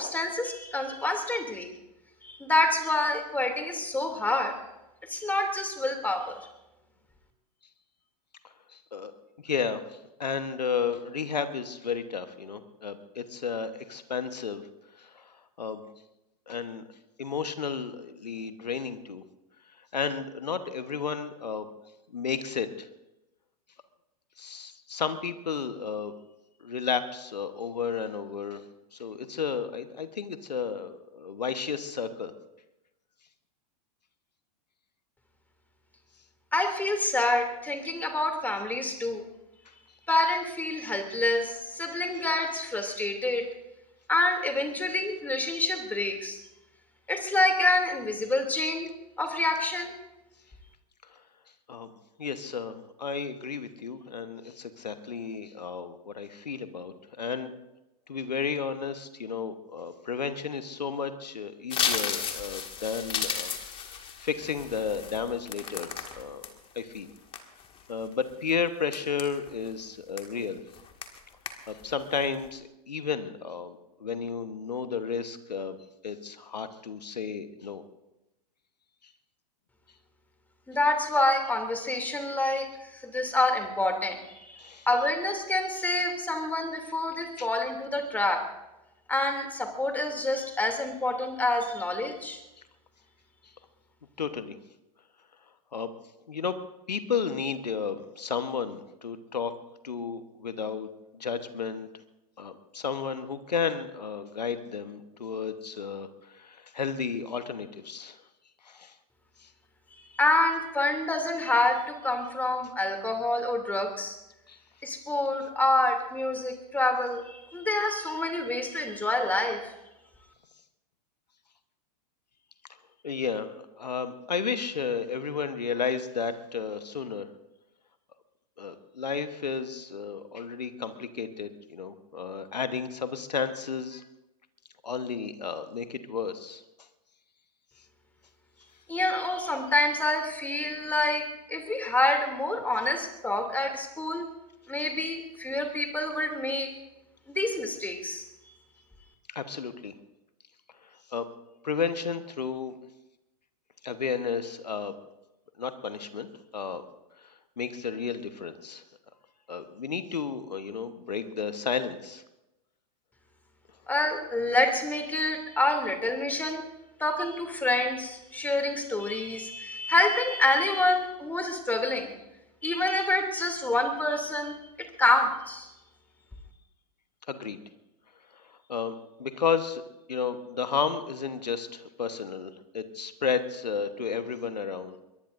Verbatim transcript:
circumstances constantly. That's why quieting is so hard. It's not just willpower. Uh, yeah, and uh, rehab is very tough, you know. Uh, it's uh, expensive um, and emotionally draining too. And not everyone uh, makes it. S- Some people uh, relapse uh, over and over. So it's a, I, I think it's a vicious circle. I feel sad thinking about families too. Parents feel helpless, sibling gets frustrated, and eventually relationship breaks. It's like an invisible chain of reaction. Um, yes, uh, I agree with you, and it's exactly uh, what I feel about. And to be very honest, you know, uh, prevention is so much uh, easier uh, than uh, fixing the damage later, uh, I feel. Uh, but peer pressure is uh, real. Uh, sometimes, even uh, when you know the risk, uh, it's hard to say no. That's why conversation like this are important. Awareness can save someone before they fall into the trap, and support is just as important as knowledge. Totally. Uh, you know, people need uh, someone to talk to without judgment, uh, someone who can uh, guide them towards uh, healthy alternatives. And fun doesn't have to come from alcohol or drugs. Sport, art, music, travel. There are so many ways to enjoy life. Yeah, um, I wish uh, everyone realized that uh, sooner. Uh, life is uh, already complicated, you know, uh, adding substances only uh, make it worse. You know, sometimes I feel like if we had more honest talk at school, maybe fewer people would make these mistakes. Absolutely. Uh, Prevention through awareness, uh, not punishment, uh, makes a real difference. Uh, we need to, uh, you know, break the silence. Well, let's make it our little mission talking to friends, sharing stories, helping anyone who is struggling. Even if it's just one person, it counts. Agreed. Um, because you know the harm isn't just personal; it spreads uh, to everyone around.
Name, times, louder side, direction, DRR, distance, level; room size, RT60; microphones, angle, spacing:
voice 1, 0.0-1.7 2.2-4.6 5.1-6.5 36.5-39.2 40.1-43.4 44.1-46.4 47.1-48.9 49.2-49.9 80.7-88.5 89.1-92.4 109.9-114.2 114.8-119.7 138.9-144.3 144.7-146.7 147.3-148.5 163.9-166.6 167.0-172.1 172.6-175.7, left 2 dB, 10° left, 4 dB, 2.8 m, -27 dB
voice 2, 8.7-9.1 9.4-14.6 15.0-15.8 16.5-16.8 17.2-19.2 19.9-21.7 22.1-22.9 24.4-26.1 26.6-28.6 28.9-32.3 51.7-51.9 52.2-57.5 58.1-66.4 66.7-67.1 67.9-70.6 71.7-75.8 76.0-77.8 84.6-84.9 87.4-87.5 94.2-94.6 95.7-95.9 96.3-96.5 96.9-99.5 99.8-101.9 102.4-108.2 108.6-108.9 109.4-109.5 114.5-114.6 123.0-127.3 128.6-134.1 134.8-136.6 149.3-149.9 151.1-151.3 151.6-152.7 153.8-154.9 155.6-156.8 157.2-157.3 157.6-158.8 159.5-162.2 177.3-177.6 178.5-179.8 180.1-185.0, left 6 dB, 85° left, 10 dB, 1.2 m, -32 dB
sound 1, 61.7-66.5 66.9-67.8 68.3-68.5 68.9-69.7 70.2-70.4 70.7-71.2 71.5-71.8 72.2-72.5, left 7 dB, 25° left, 2.0 m, -33 dB
23.5 x 22.0 x 2.6 m, 0.96 s
figure-of-eight pair, 100°, 21 cm